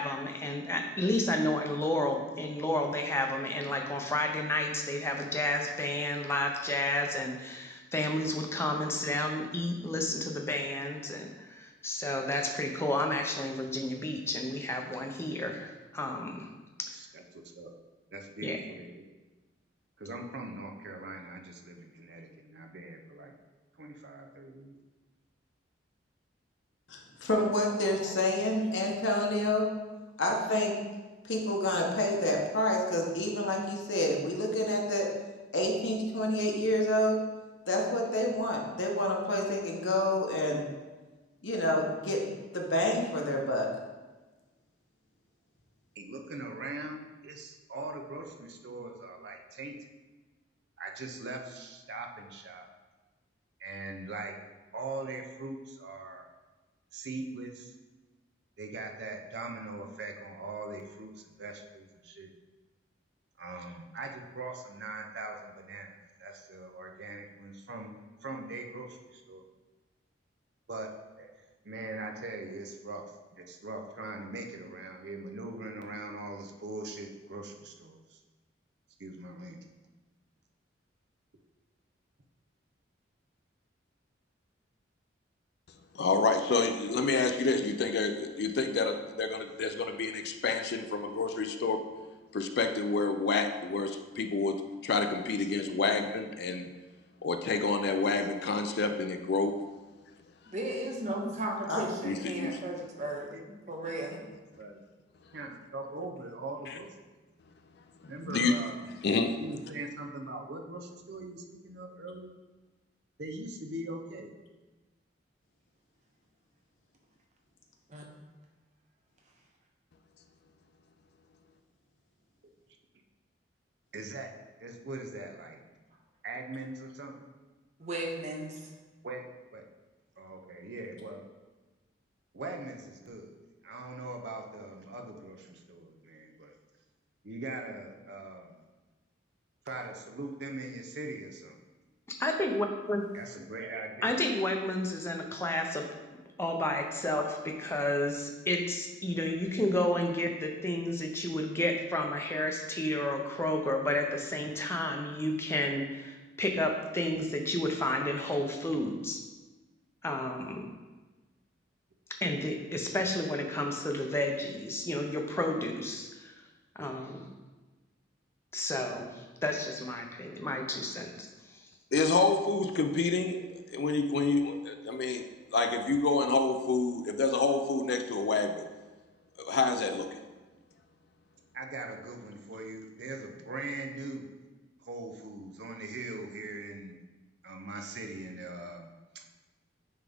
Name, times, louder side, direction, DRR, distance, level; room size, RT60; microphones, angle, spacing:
voice 1, 0.0-16.5 16.8-16.9 18.4-18.6 142.1-143.1 144.0-145.9 146.4-159.2 160.0-160.7 162.2-166.3 166.8-167.3 168.5-171.3, left 1 dB, 15° left, 2 dB, 0.6 m, -31 dB
voice 2, 16.9-17.7 18.1-19.1 20.0-23.3 23.8-24.8 27.6-28.1 46.0-49.8 50.8-52.7 53.6-54.4 54.7-56.3 56.9-57.7 58.6-62.3 63.4-67.9 68.2-69.4 70.7-70.9 71.2-71.4 71.6-73.0 73.3-78.2 79.0-79.6 103.3-103.4 103.9-104.1 104.5-104.8 105.3-106.9 108.1-108.9 109.4-112.3 113.2-114.4 123.9-124.3 124.6-125.6 126.2-127.3 129.0-129.2 129.5-129.6 130.2-131.3 132.3-133.3 133.6-136.5 137.2-138.6 139.7-141.6 143.1-144.1 181.5-184.3 184.8-187.0 187.4-189.2, right 2 dB, 60° right, 3 dB, 0.7 m, -41 dB
voice 3, 26.9-29.7 30.2-30.7 31.2-35.1 35.5-37.2 37.7-40.7 41.4-43.7 101.7-101.8, left 1 dB, 85° left, 1 dB, 1.1 m, -29 dB
voice 4, 85.9-91.8 92.3-94.6 94.8-96.7 97.2-99.5 102.0-102.5 108.0-108.5 109.0-109.3 171.9-173.4 173.7-175.2 175.5-178.7 179.4-180.1, left 4 dB, 60° left, 7 dB, 0.4 m, -28 dB
voice 5, 100.5-104.1 117.9-118.0 127.8-128.7, right 1 dB, 40° right, 0 dB, 1.0 m, -36 dB
9.5 x 3.6 x 3.5 m, 1.2 s
head